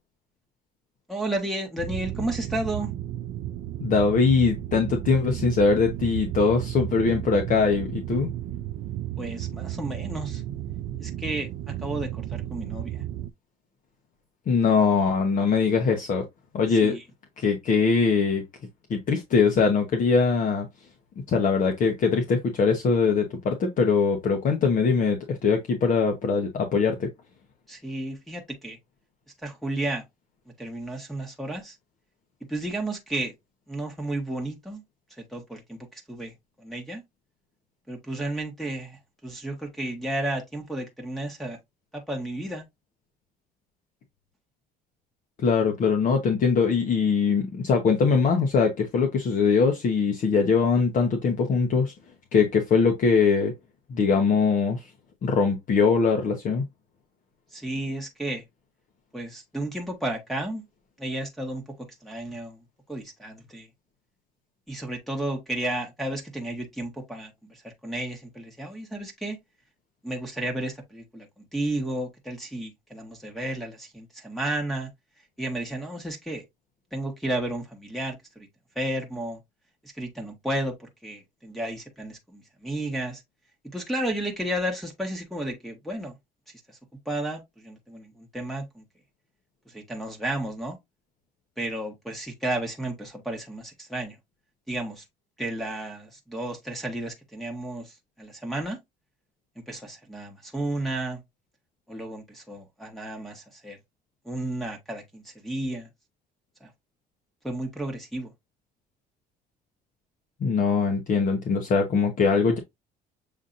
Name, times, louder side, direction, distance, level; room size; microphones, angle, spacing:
voice 1, 1.1-2.9 9.2-10.4 11.0-13.0 16.7-17.0 27.7-28.8 29.4-30.0 30.6-31.8 32.5-33.3 33.7-34.8 35.2-36.3 36.6-37.0 37.9-41.6 41.9-42.6 57.5-58.4 59.1-60.6 61.0-62.6 62.9-63.7 64.7-69.4 70.0-74.9 75.4-76.4 76.9-78.5 78.7-79.4 79.8-83.2 83.6-86.2 86.7-86.8 87.0-88.8 89.7-90.8 91.6-94.2 94.7-95.0 95.4-98.8 99.7-101.2 101.9-103.8 104.2-105.9 106.6-106.7 107.4-108.3, right 1 dB, ahead, 1.2 m, -32 dB
sound 1, 1.8-13.3, right 12 dB, 70° right, 0.5 m, -33 dB
voice 2, 3.8-8.3 14.5-16.2 16.5-16.9 17.4-18.4 18.9-20.7 21.3-27.1 45.4-51.9 52.3-53.5 53.9-54.8 55.2-56.6 110.4-112.6, left 5 dB, 50° left, 1.1 m, -22 dB
7.1 x 2.7 x 2.5 m
cardioid pair, 110°, 17 cm